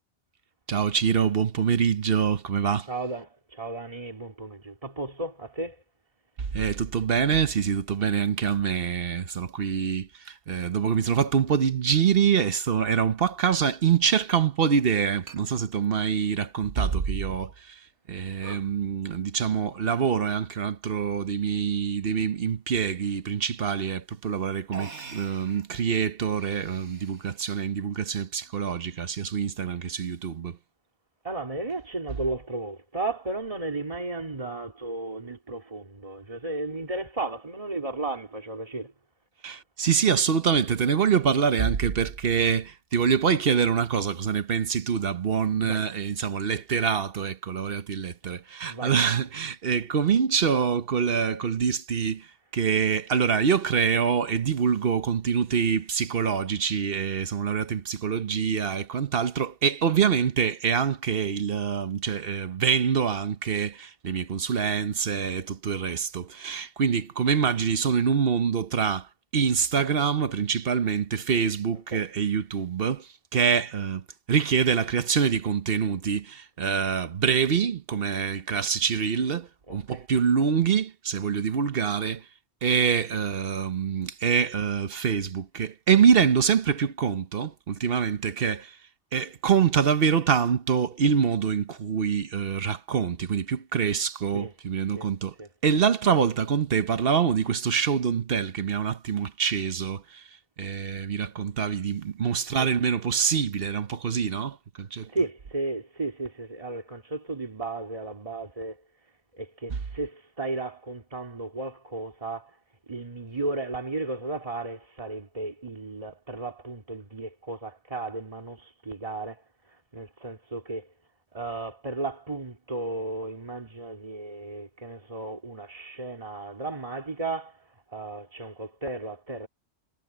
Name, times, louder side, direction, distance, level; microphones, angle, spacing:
voice 1, 0.7-2.9 6.5-17.8 18.1-30.6 39.4-52.3 52.5-69.1 69.3-82.2 82.6-88.8 89.1-95.3 95.6-100.2 100.6-105.3 109.7-109.8, right 7 dB, 60° right, 1.1 m, -25 dB
voice 2, 2.9-5.8 31.2-38.9 45.6-45.8 48.7-48.9 71.9-72.1 79.7-79.8 94.3-94.5 94.9-95.1 95.4-95.5 102.6-102.7 105.1-108.8 109.3-112.5 112.9-119.4 119.9-120.9 121.3-127.6 127.9-129.5, right 2 dB, 30° right, 2.8 m, -34 dB
sound 1, 13.7-13.8 14.2-14.3 15.3-15.4 15.8-16.6 17.1-17.2 17.9-18.1 18.4-18.7 19.9-20.4 21.2-21.6 23.5-23.6 24.3-24.4 24.7-25.7 26.2-27.6, right 5 dB, 90° right, 2.1 m, -45 dB
omnidirectional pair, 1.1 m